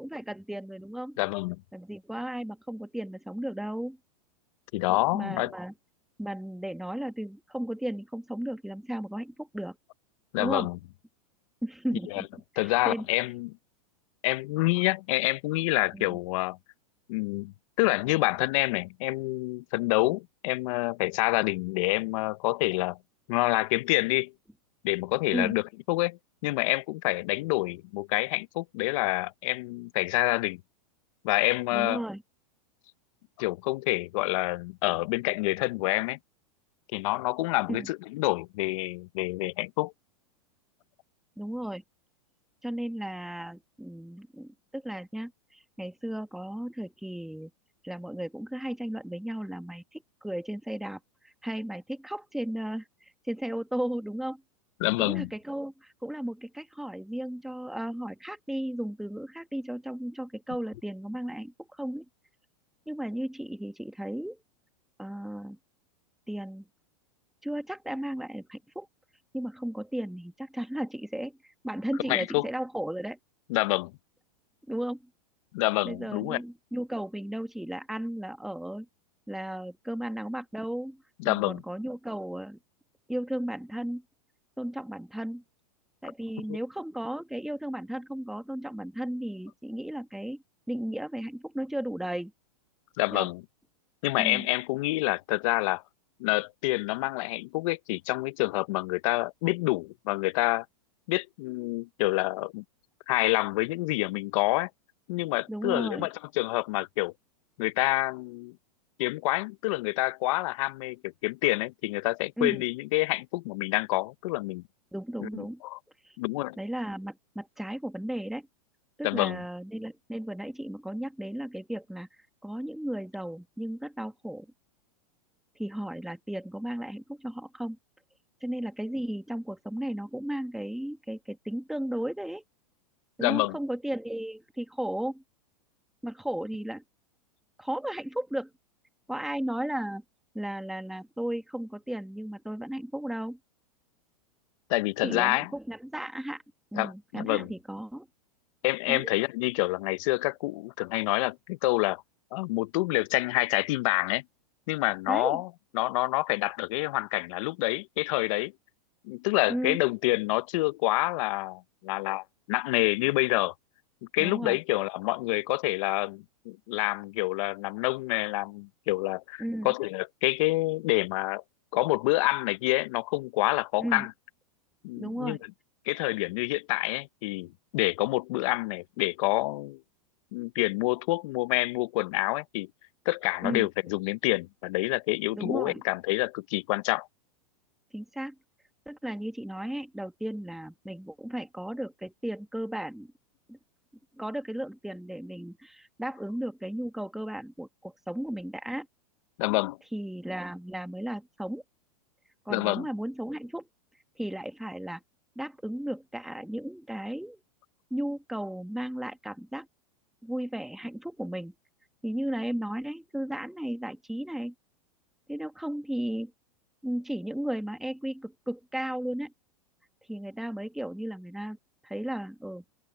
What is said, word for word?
cũng phải cần tiền rồi, đúng không? Dạ vâng. Làm gì có ai mà không có tiền mà sống được đâu. Thì đó, Mà nói mà mà để nói là từ không có tiền thì không sống được thì làm sao mà có hạnh phúc được, dạ đúng không? vâng. Thì, ờ, thật ra là Nên em em cũng nghĩ nhá, em em cũng nghĩ là ừm, kiểu ờ, ừm, tức là như bản thân em này, em phấn đấu em ờ, phải xa gia đình để em ờ, có thể là nó là kiếm tiền đi để mà có thể là ừm, được hạnh phúc ấy, nhưng mà em cũng phải đánh đổi một cái hạnh phúc đấy là em phải xa gia đình, và em đúng ờ, rồi, kiểu không thể gọi là ở bên cạnh người thân của em ấy, thì nó nó cũng là một cái ừm, sự đánh đổi về về về hạnh phúc. đúng rồi. Cho nên là ừm, tức là nhá, ngày xưa có thời kỳ là mọi người cũng cứ hay tranh luận với nhau là mày thích cười trên xe đạp hay mày thích khóc trên ờ, trên xe ô tô, đúng không? Dạ Cũng là vâng. cái câu, cũng là một cái cách hỏi riêng cho ờ, hỏi khác đi, dùng từ ngữ khác đi cho trong cho cái câu là tiền có mang lại hạnh phúc không ấy. Nhưng mà như chị thì chị thấy ờ, tiền chưa chắc đã mang lại được hạnh phúc, nhưng mà không có tiền thì chắc chắn là chị sẽ, bản thân Không chị hạnh là chị phúc. sẽ đau khổ rồi đấy, Dạ vâng. đúng không? Dạ Bây vâng, giờ đúng rồi. nhu, nhu cầu mình đâu chỉ là ăn là ở là cơm ăn áo mặc đâu, Dạ mình còn vâng. có nhu cầu ờ, yêu thương bản thân, tôn trọng bản thân. Tại vì nếu không có cái yêu thương bản thân, không có tôn trọng bản thân thì chị nghĩ là cái định nghĩa về hạnh phúc nó chưa đủ đầy. Dạ vâng, nhưng mà em Ừ, em cũng nghĩ là thật ra là, là tiền nó mang lại hạnh phúc ấy chỉ trong cái trường hợp mà người ta biết đủ và người ta biết ừm, kiểu là hài lòng với những gì mà mình có ấy. Nhưng mà đúng tức là nếu rồi, mà trong trường hợp mà kiểu người ta kiếm quá, tức là người ta quá là ham mê kiểu kiếm tiền ấy, thì người ta sẽ quên ừ, đi những cái hạnh phúc mà mình đang có, tức là mình. đúng đúng đúng. Đúng rồi. Đấy là mặt mặt trái của vấn đề đấy. Dạ Tức vâng. là nên là nên vừa nãy chị mà có nhắc đến là cái việc là có những người giàu nhưng rất đau khổ, thì hỏi là tiền có mang lại hạnh phúc cho họ không? Cho nên là cái gì trong cuộc sống này nó cũng mang cái cái cái tính tương đối đấy, đúng Dạ không? vâng. Không có tiền thì thì khổ, mà khổ thì lại khó mà hạnh phúc được. Có ai nói là là là là tôi không có tiền nhưng mà tôi vẫn hạnh phúc đâu. Tại vì thật Chỉ ra là ấy. hạnh phúc ngắn dạ hạn, ừ, Dạ, dạ ngắn hạn vâng. thì có. em em Đấy, thấy là như kiểu là ngày xưa các cụ thường hay nói là cái câu là ờ, một túp lều tranh hai trái tim vàng ấy, nhưng mà đấy, nó nó nó nó phải đặt ở cái hoàn cảnh là lúc đấy cái thời đấy, tức là cái ừ, đồng tiền nó chưa quá là là là nặng nề như bây giờ. Cái đúng lúc rồi, đấy kiểu là mọi người có thể là làm kiểu là làm nông này, làm kiểu là có ừ, thể là cái cái để mà có một bữa ăn này kia ấy, nó không quá là khó khăn. ừ, đúng rồi, Nhưng mà cái thời điểm như hiện tại ấy, thì để có một bữa ăn này, để có tiền mua thuốc mua men mua quần áo ấy, thì tất cả nó đều ừ, phải dùng đến tiền, và đấy là cái yếu đúng tố rồi, em cảm thấy là cực kỳ quan trọng. chính xác. Tức là như chị nói ấy, đầu tiên là mình cũng phải có được cái tiền cơ bản, có được cái lượng tiền để mình đáp ứng được cái nhu cầu cơ bản của cuộc sống của mình đã, Dạ vâng. thì là là mới là sống. Dạ Còn nếu vâng. mà muốn sống hạnh phúc thì lại phải là đáp ứng được cả những cái nhu cầu mang lại cảm giác vui vẻ hạnh phúc của mình, thì như là em nói đấy, thư giãn này, giải trí này. Thế nếu không thì ừ, chỉ những người mà e quy cực cực cao luôn ấy thì người ta mới kiểu như là người ta thấy là ừ,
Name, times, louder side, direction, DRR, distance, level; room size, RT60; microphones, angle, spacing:
voice 1, 0.0-1.2 1.7-4.0 4.9-5.7 6.2-9.7 10.4-10.7 11.6-12.3 12.5-13.0 15.9-16.2 25.3-25.5 31.7-32.2 37.7-37.9 41.4-41.8 42.6-47.5 47.8-54.4 55.0-62.0 62.9-64.4 65.0-65.6 66.3-66.6 67.4-68.9 69.3-73.2 74.7-75.0 75.8-78.8 79.3-82.6 83.1-84.0 84.6-85.4 86.0-92.3 93.1-93.3 94.2-94.5 105.5-106.1 112.4-112.6 114.9-115.6 116.0-116.2 116.6-118.5 119.0-122.1 122.4-124.5 125.5-127.8 128.4-132.4 133.2-135.2 136.0-136.8 137.6-138.5 139.1-140.0 140.3-143.4 145.0-146.4 146.7-148.1 148.9-149.1 155.1-155.4 159.5-159.8 164.2-164.6 169.4-169.7 173.8-174.1 175.0-175.4 183.4-183.7 185.3-185.8 187.9-188.3 188.8-193.1 193.5-193.6 194.2-198.9 199.9-201.6 202.4-203.7 204.2-205.0 205.3-207.4 207.9-209.7 210.2-211.5 212.0-214.5 215.3-216.3 216.8-219.3 220.1-221.6 221.8-222.6, right 1 dB, ahead, 1.8 m, -35 dB
voice 2, 1.2-1.6 4.7-5.5 10.3-10.8 12.1-12.2 12.6-13.6 14.2-16.6 17.1-23.0 23.3-24.3 24.8-25.6 25.9-30.6 31.2-32.0 33.4-36.2 36.9-39.9 54.8-55.3 72.1-72.5 73.5-73.9 75.5-76.4 81.2-81.6 93.0-93.4 94.0-95.8 96.2-100.6 101.1-102.6 103.1-104.7 105.1-107.1 107.6-108.5 109.0-114.6 115.2-115.8 116.2-116.6 119.0-119.4 133.2-133.6 144.7-145.5 146.8-147.5 148.6-152.0 152.3-154.2 154.7-155.5 155.7-158.5 159.0-163.5 164.1-171.4 171.7-174.1 174.8-175.4 175.9-179.8 180.3-182.7 183.0-187.1 199.4-199.8 202.5-202.9, left 21 dB, 55° left, 1.1 m, -27 dB
open air
hypercardioid pair, 120°, 20 cm